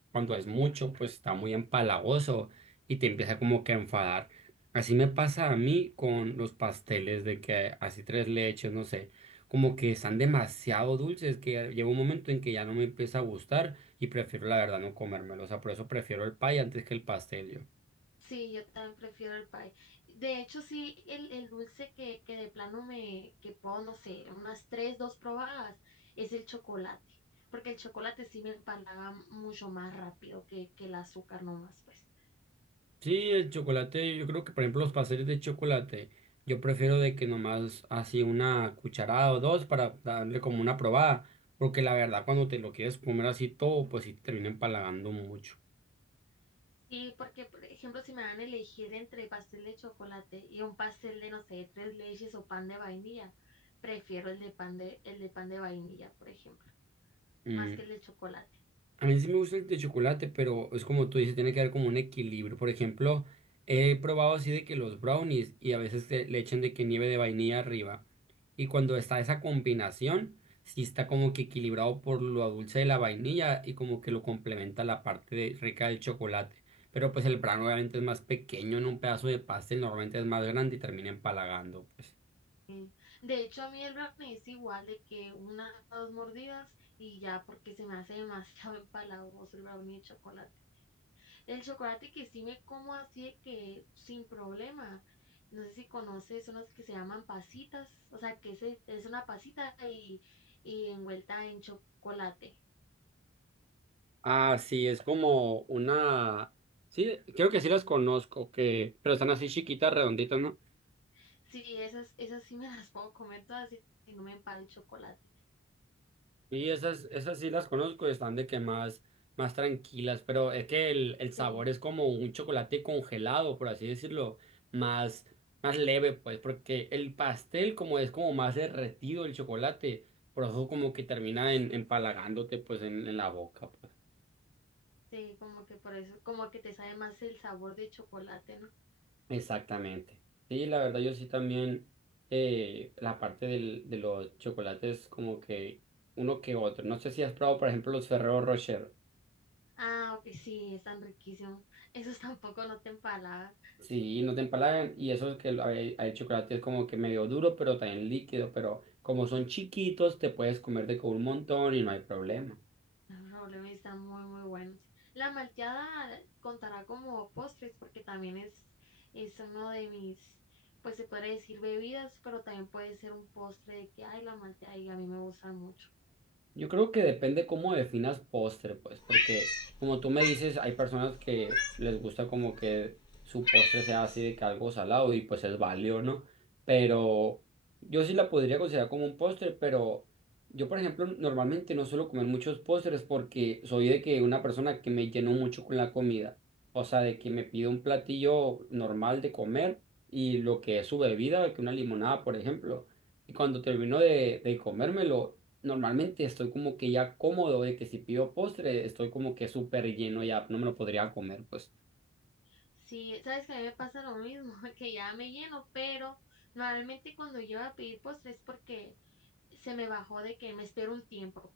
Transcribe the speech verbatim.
Cuando es mucho, pues está muy empalagoso y te empieza como que a enfadar. Así me pasa a mí con los pasteles de que así tres leches, no sé, como que están demasiado dulces que llega un momento en que ya no me empieza a gustar y prefiero la verdad no comérmelo. O sea, por eso prefiero el pie antes que el pastel yo. Sí, yo también prefiero el pie. De hecho, sí, el, el dulce que, que de plano me, que puedo, no sé, unas tres, dos probadas, es el chocolate. Porque el chocolate sí me empalaga mucho más rápido que, que el azúcar nomás, pues. Sí, el chocolate, yo creo que por ejemplo los pasteles de chocolate, yo prefiero de que nomás así una cucharada o dos para darle como una probada, porque la verdad cuando te lo quieres comer así todo, pues sí te termina empalagando mucho. Sí, porque, por ejemplo, si me van a elegir entre pastel de chocolate y un pastel de, no sé, tres leches o pan de vainilla, prefiero el de pan de, el de pan de vainilla, por ejemplo, más que Mm, el de chocolate. A mí sí me gusta el de chocolate, pero es como tú dices, tiene que haber como un equilibrio. Por ejemplo, he probado así de que los brownies y a veces le le echan de que nieve de vainilla arriba. Y cuando está esa combinación, sí está como que equilibrado por lo dulce de la vainilla y como que lo complementa la parte de- rica del chocolate. Pero pues el brownie obviamente es más pequeño, en un pedazo de pastel normalmente es más grande y termina empalagando, pues. Sí. De hecho, a mí el brownie es igual de que una o dos mordidas y ya porque se me hace demasiado empalagoso el brownie de chocolate. El chocolate que sí me como así de que sin problema. No sé si conoces unos que se llaman pasitas. O sea, que es, es una pasita y, y envuelta en chocolate. Ah, sí, es como una... Sí, creo que sí las conozco, que... pero están así chiquitas, redonditas, ¿no? Sí, esas, esas sí me las puedo comer todas y, y no me empala el chocolate. Y esas, esas sí las conozco, están de que más, más tranquilas, pero es que el, el sabor Sí. es como un chocolate congelado, por así decirlo, más, más leve, pues, porque el pastel como es como más derretido el chocolate, por eso como que termina en, empalagándote, pues, en, en la boca, pues. Sí, como que por eso, como que te sabe más el sabor de chocolate, ¿no? Exactamente. Sí, la verdad yo sí también eh, la parte del, de los chocolates como que uno que otro. No sé si has probado, por ejemplo, los Ferrero Rocher. Ah, ok, sí, están riquísimos. Esos tampoco no te empalagan. Sí, no te empalagan y eso es que hay, hay chocolate es como que medio duro, pero también líquido, pero como son chiquitos te puedes comer de con un montón y no hay problema. Los raviolis están muy, muy buenos. La malteada contará como postres porque también es, es uno de mis, pues se puede decir bebidas, pero también puede ser un postre de que hay la malteada y a mí me gustan mucho. Yo creo que depende cómo definas postre, pues, porque como tú me dices, hay personas que les gusta como que su postre sea así de que algo salado y pues es válido, ¿no? Pero yo sí la podría considerar como un postre, pero yo, por ejemplo, normalmente no suelo comer muchos postres porque soy de que una persona que me lleno mucho con la comida. O sea, de que me pido un platillo normal de comer y lo que es su bebida, que una limonada, por ejemplo. Y cuando termino de, de comérmelo, normalmente estoy como que ya cómodo de que si pido postre, estoy como que súper lleno ya, no me lo podría comer, pues. Sí, sabes que a mí me pasa lo mismo, que ya me lleno, pero normalmente cuando yo voy a pedir postres es porque se me bajó de que me espero un tiempo,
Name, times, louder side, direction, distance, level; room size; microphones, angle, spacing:
voice 1, 0.1-2.6 2.9-4.4 4.7-17.7 33.0-36.1 36.5-41.3 41.6-45.5 57.5-57.8 59.0-63.4 63.7-68.0 68.6-70.4 70.8-76.5 76.9-82.1 104.2-106.5 106.9-110.6 116.5-119.0 119.4-124.4 124.7-125.2 125.6-130.0 130.4-133.7 139.3-140.0 140.5-141.8 142.3-145.8 146.2-148.9 153.9-162.6 176.6-179.5 179.8-183.0 183.3-186.3 186.7-187.4 187.8-190.0 190.5-196.3 196.7-199.8 200.1-202.8 203.3-205.4 205.6-211.7, right 4 dB, 30° right, 0.4 m, -31 dB
voice 2, 18.2-27.0 27.5-32.0 46.9-53.3 53.8-56.6 57.5-58.4 82.7-86.7 87.0-90.5 91.2-95.0 95.5-100.4 100.6-101.8 102.0-102.5 111.2-113.8 114.1-114.7 114.9-115.1 121.4-121.6 135.1-138.7 149.8-153.7 163.1-164.8 165.1-167.7 168.1-168.5 168.9-170.3 170.8-175.7 212.8-216.1 216.5-218.9 219.5-221.3, left 3 dB, 80° left, 1.3 m, -42 dB
Cat, 179.1-179.9 180.2-180.4 181.5-182.0 182.7-182.8 183.1-184.2, left 3 dB, 20° left, 0.8 m, -28 dB
4.6 x 3.6 x 2.4 m
head